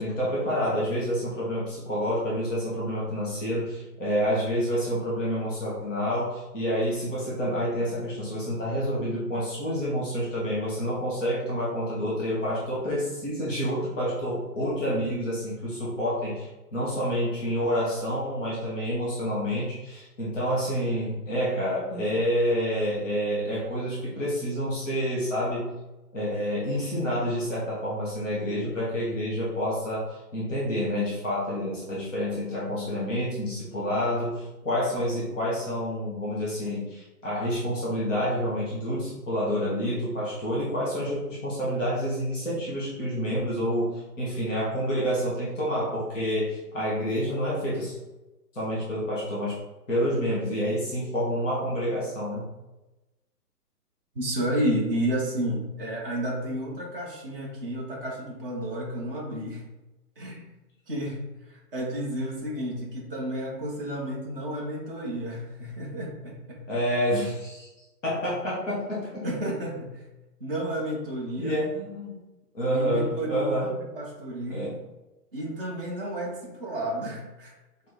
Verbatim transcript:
Tem que estar preparado. Às vezes vai ser um problema psicológico, às vezes vai ser um problema financeiro, eh, às vezes vai ser um problema emocional, e aí se você tam aí tem essa questão, se você não está resolvido com as suas emoções também, você não consegue tomar conta do outro, aí o pastor precisa de outro pastor ou de amigos, assim, que o suportem, não somente em oração, mas também emocionalmente. Então, assim, é, cara, é é é coisas que precisam ser, sabe, eh, ensinadas de certa forma, assim, na igreja, para que a igreja possa entender, né, de fato, ali, essa diferença entre aconselhamento e discipulado, quais são as quais são, vamos dizer assim, a responsabilidade realmente do discipulador ali, do pastor, e quais são as responsabilidades e as iniciativas que os membros ou, enfim, né, a congregação tem que tomar, porque a igreja não é feita somente pelo pastor, mas pelos membros, e aí sim formam uma congregação, né? Isso aí, e assim, é, ainda tem outra caixinha aqui, outra caixa de Pandora que eu não abri, que é dizer o seguinte, que também aconselhamento não é mentoria. É, Não é e mentoria, é e aham, mentoria não aham, é pastoreio, é. e também não é discipulado.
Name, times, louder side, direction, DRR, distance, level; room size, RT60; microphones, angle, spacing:
voice 1, 0.0-25.6 26.1-48.0 48.5-49.6 49.9-52.4 66.7-67.7 68.0-69.2 71.4-72.2 72.5-73.7 74.5-74.8, equal, ahead, -7 dB, 0.7 m, -28 dB
voice 2, 54.1-59.6 60.2-60.4 60.9-61.2 61.5-66.6 69.2-70.0 70.4-71.6 72.7-74.7 75.3-77.5, right 1 dB, 35° right, -3 dB, 1.0 m, -31 dB
4.9 x 2.2 x 3.8 m, 1.0 s
hypercardioid pair, 170°, 47 cm